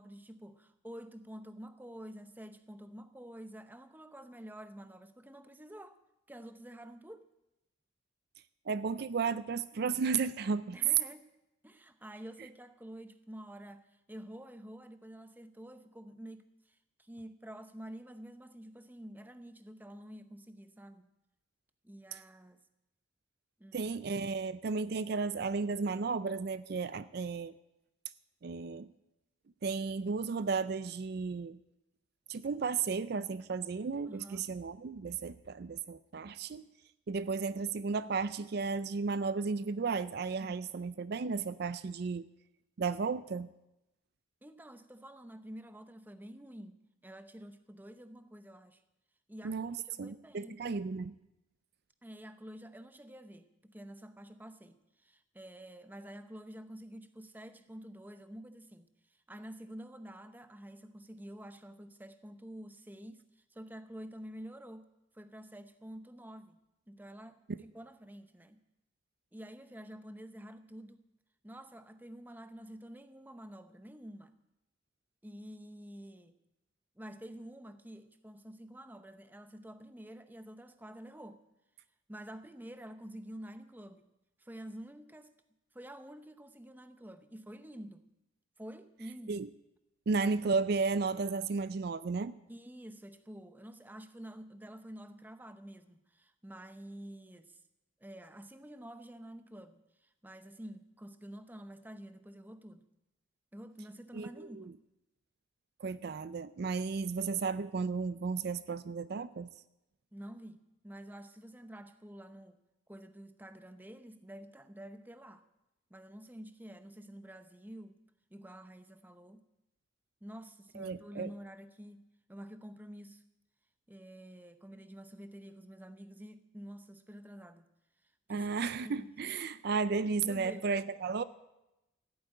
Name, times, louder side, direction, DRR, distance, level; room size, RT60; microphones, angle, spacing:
voice 1, 0.0-6.0 6.3-7.2 10.7-11.3 11.6-21.1 21.8-22.6 23.6-23.9 34.1-34.5 40.4-40.6 44.4-46.8 47.0-48.8 49.3-50.6 52.0-64.9 65.1-66.6 66.9-67.4 67.7-68.6 69.3-71.0 71.4-74.3 75.2-76.4 77.0-81.4 82.1-84.1 84.4-85.3 85.7-88.1 88.6-89.4 92.5-97.6 98.0-102.9 103.5-104.7 110.1-112.6 112.9-115.4 115.9-118.0 118.3-119.4 120.2-123.2 123.9-127.7 128.3-128.5 128.8-129.6 130.2-130.7, right 1 dB, 10° right, 10 dB, 0.7 m, -49 dB
voice 2, 8.7-10.8 23.7-27.5 28.4-28.9 29.6-31.6 32.3-36.7 37.1-42.3 42.8-43.5 49.4-51.2 89.3-89.5 90.1-92.3 104.1-104.6 105.8-109.5 120.8-121.3 128.3-131.2, right 4 dB, 55° right, 15 dB, 0.4 m, -34 dB
15.5 x 8.7 x 9.1 m, 0.93 s
head